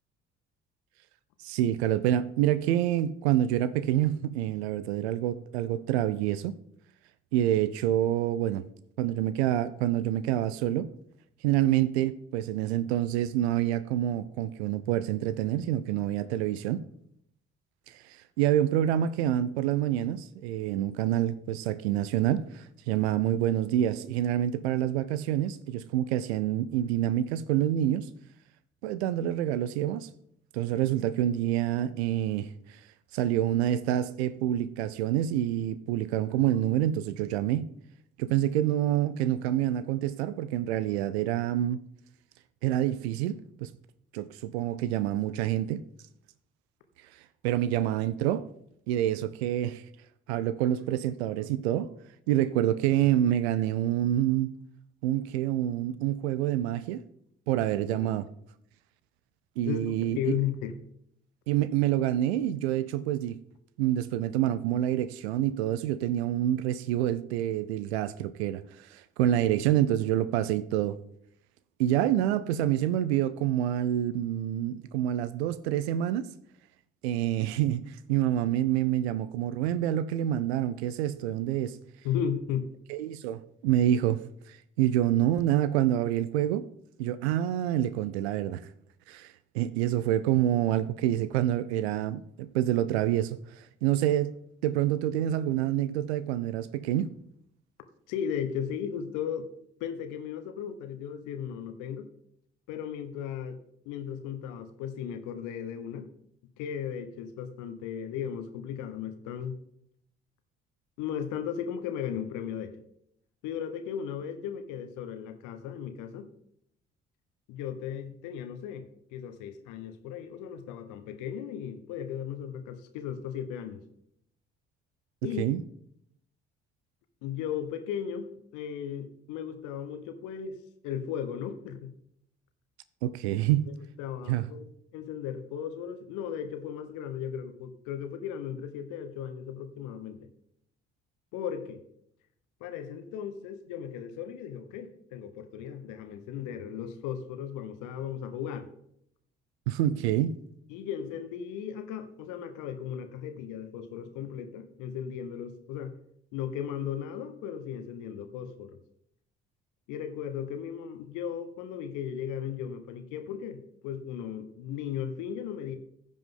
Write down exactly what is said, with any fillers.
Sí, Carlos, bueno, mira que cuando yo era pequeño, eh, la verdad era algo, algo travieso y de hecho, bueno, cuando yo me quedaba, cuando yo me quedaba solo, generalmente, pues en ese entonces no había como con que uno poderse entretener, sino que no había televisión. Y había un programa que daban por las mañanas eh, en un canal, pues aquí nacional, se llamaba Muy Buenos Días. Y generalmente para las vacaciones, ellos como que hacían in- dinámicas con los niños, pues dándoles regalos y demás. Entonces resulta que un día eh, salió una de estas eh, publicaciones y publicaron como el número, entonces yo llamé. Yo pensé que no, que nunca me iban a contestar porque en realidad era, mm, era difícil, pues yo supongo que llama mucha gente. Pero mi llamada entró y de eso que hablo con los presentadores y todo. Y recuerdo que me gané un, un, ¿qué? un, un juego de magia por haber llamado. Y, y, Increíble. y me, me lo gané y yo de hecho pues di- después me tomaron como la dirección y todo eso. Yo tenía un recibo del, de- del gas, creo que era, con la dirección, entonces yo lo pasé y todo. Y ya, y nada, pues a mí se me olvidó como al, mm, como a las dos, tres semanas eh, mi mamá me, me, me llamó como, Rubén, vea lo que le mandaron, ¿qué es esto? ¿De dónde es? ¿Qué hizo? Me dijo. Y yo, no, nada, cuando abrí el juego, y yo, ah, le conté la verdad. Eh, Y eso fue como algo que hice cuando era, pues, de lo travieso. Y no sé, de pronto tú tienes alguna anécdota de cuando eras pequeño. Sí, de hecho, sí, justo pensé que me ibas a preguntar y te iba a decir, no, no tengo. Pero mientras, mientras contabas, pues sí me acordé de una, que de hecho es bastante, digamos, complicada, no es tan, no es tanto así como que me gané un premio, de hecho. Fíjate que una vez yo me quedé solo en la casa, en mi casa, yo te, tenía, no sé, quizás seis años por ahí, o sea, no estaba tan pequeño y podía quedarme solo en la casa, quizás hasta siete años. Ok, Y yo pequeño, eh, me gustaba mucho pues el fuego, ¿no? ok, Me gustaba ya, pues, encender fósforos. No, de hecho fue más grande, yo creo que fue, creo que fue tirando entre siete y ocho años aproximadamente. Porque para ese entonces yo me quedé solo y dije, ok, tengo oportunidad, déjame encender los fósforos, vamos a, vamos a jugar. ok, Y yo encendí acá, o sea, me acabé como una cajetilla de fósforos completa, encendiéndolos, o sea, no quemando nada, pero sí encendiendo fósforos. Y recuerdo que mi mam- yo cuando vi que ellos llegaron, yo me paniqué porque, pues, uno, niño al fin, yo no me di.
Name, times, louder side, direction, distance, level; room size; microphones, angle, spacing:
voice 1, 1.4-6.5 7.3-8.6 9.0-10.9 11.4-16.8 17.9-28.1 28.8-30.1 30.5-32.8 33.1-37.7 38.2-41.8 42.6-43.7 44.1-45.8 47.4-48.5 48.9-49.8 50.3-51.9 52.3-54.5 55.0-57.0 57.5-58.3 59.6-60.3 61.5-63.4 63.8-71.0 71.8-76.3 77.0-81.8 82.9-86.7 87.0-88.6 89.1-94.4 94.6-97.1 125.4-125.6 133.0-133.7 134.3-134.4 149.7-150.4, right 12 dB, 75° right, 0.5 m, -27 dB
voice 2, 59.6-60.7 82.0-82.7 98.1-99.5 99.8-102.1 102.7-103.6 103.8-106.1 106.6-109.6 111.0-112.8 113.4-116.3 117.5-123.8 125.2-125.4 127.2-130.6 130.8-131.9 133.7-140.3 141.3-141.8 142.6-148.7 150.7-155.9 156.3-158.8 159.9-165.8, left 8 dB, 65° left, 1.1 m, -36 dB
15.5 x 5.3 x 3.8 m
figure-of-eight pair, 45°, 33 cm